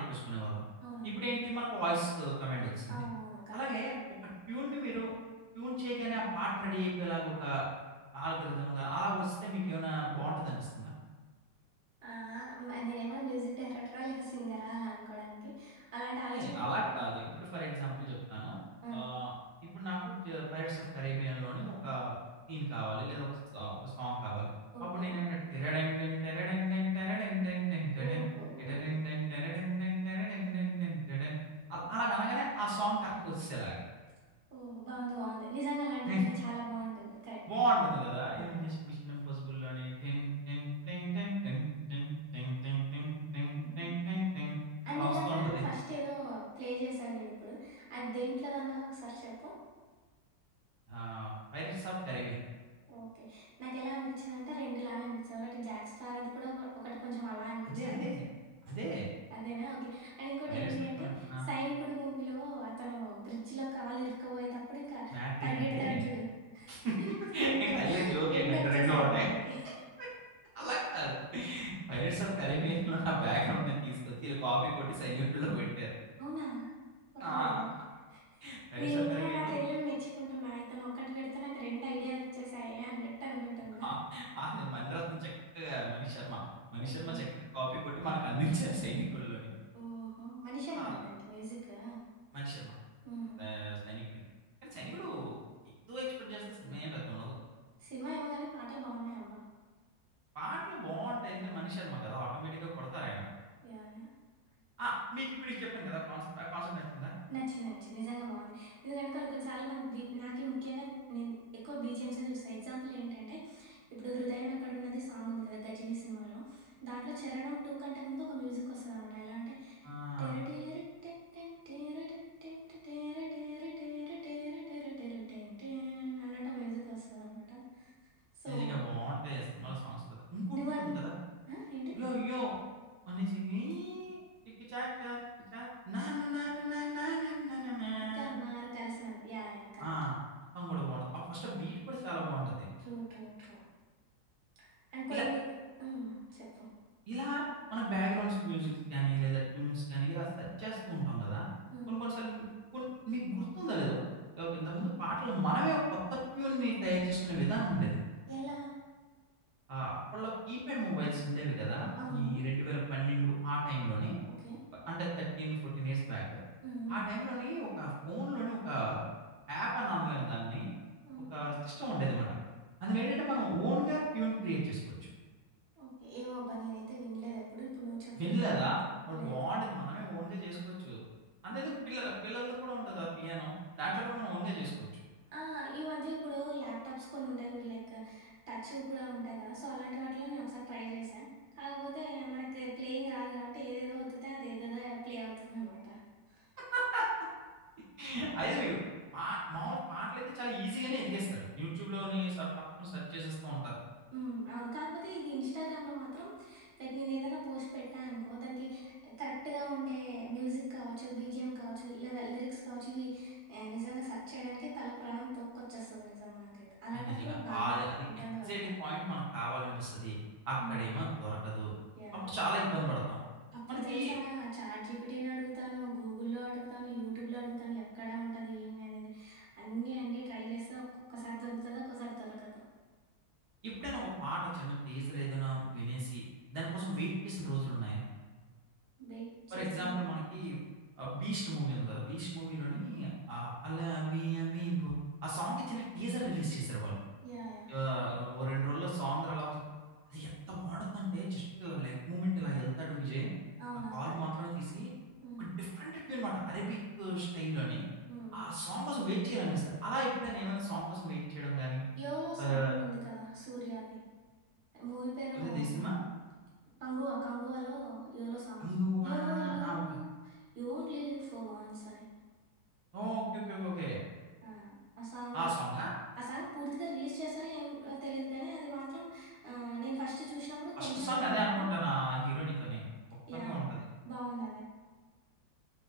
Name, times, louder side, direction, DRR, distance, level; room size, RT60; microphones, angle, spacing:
voice 1, 0.0-0.6 1.0-3.0 3.5-3.9 4.5-5.1 5.5-7.6 8.1-10.9 16.3-18.6 18.9-19.3 19.6-22.1 22.5-24.5 24.8-28.3 28.6-31.3 31.7-33.8 36.1-36.2 37.5-44.6 44.9-45.6 50.9-52.4 57.6-58.2 58.7-59.1 60.5-60.7 61.0-61.5 65.1-66.0 66.7-69.2 70.0-70.1 70.5-75.9 77.2-77.6 78.4-79.5 83.8-86.4 86.7-87.2 87.5-89.5 90.7-91.0 92.3-92.7 93.4-94.2 94.7-95.3 95.9-97.3 100.3-103.2 104.8-107.1 119.8-120.4 128.5-130.0 130.3-131.1 131.9-132.5 133.1-134.2 134.7-135.2 135.5-138.3 139.8-140.2 140.5-142.7 145.1-145.2 147.1-147.4 147.7-151.5 151.9-152.4 152.7-154.0 154.4-158.0 159.7-164.2 164.9-166.4 166.9-169.0 169.5-170.7 171.3-172.3 172.8-174.8 178.2-178.8 179.1-181.0 181.4-183.5 183.8-184.9 196.7-197.1 198.0-198.8 199.1-202.5 202.8-203.8 216.9-218.1 218.4-220.2 220.5-221.7 222.1-223.2 223.7-224.1 233.6-236.2 236.5-238.0 239.5-240.6 241.0-244.9 245.2-247.0 247.7-249.6 250.1-253.3 253.9-254.9 255.4-257.8 258.3-261.8 262.4-262.7 265.3-266.0 268.6-269.8 272.9-274.0 275.3-275.9 280.8-282.8 283.3-283.7, right 2 dB, 65° right, -6 dB, 1.2 m, -35 dB
voice 2, 0.8-1.2 2.9-3.6 12.0-17.0 18.8-19.0 24.7-25.2 28.0-28.9 34.5-37.4 38.3-38.7 44.8-49.5 52.9-58.0 59.3-66.3 66.5-67.1 67.4-69.6 76.2-76.7 77.1-77.7 78.1-83.9 86.8-87.2 89.7-92.0 93.0-93.4 97.8-99.4 103.6-104.1 107.3-119.8 120.2-127.9 128.4-128.8 130.5-130.9 131.5-132.0 136.0-136.1 138.1-139.9 142.8-143.6 144.6-145.4 145.8-146.7 151.7-151.9 158.3-158.8 162.0-162.4 164.4-164.6 166.6-167.0 171.0-171.3 175.8-179.6 181.5-181.8 185.3-191.2 191.5-196.0 196.3-196.4 204.1-218.5 220.6-221.0 221.9-222.2 223.5-232.5 239.0-240.1 247.2-247.7 253.6-254.2 255.2-255.4 258.1-258.5 262.0-264.0 264.7-265.8 266.8-268.6 269.0-272.0 274.4-275.5 276.2-281.7 283.3-283.8 284.0-284.6, right 2 dB, 50° right, -6 dB, 0.8 m, -40 dB
4.7 x 2.0 x 2.2 m, 1.4 s
omnidirectional pair, 2.0 m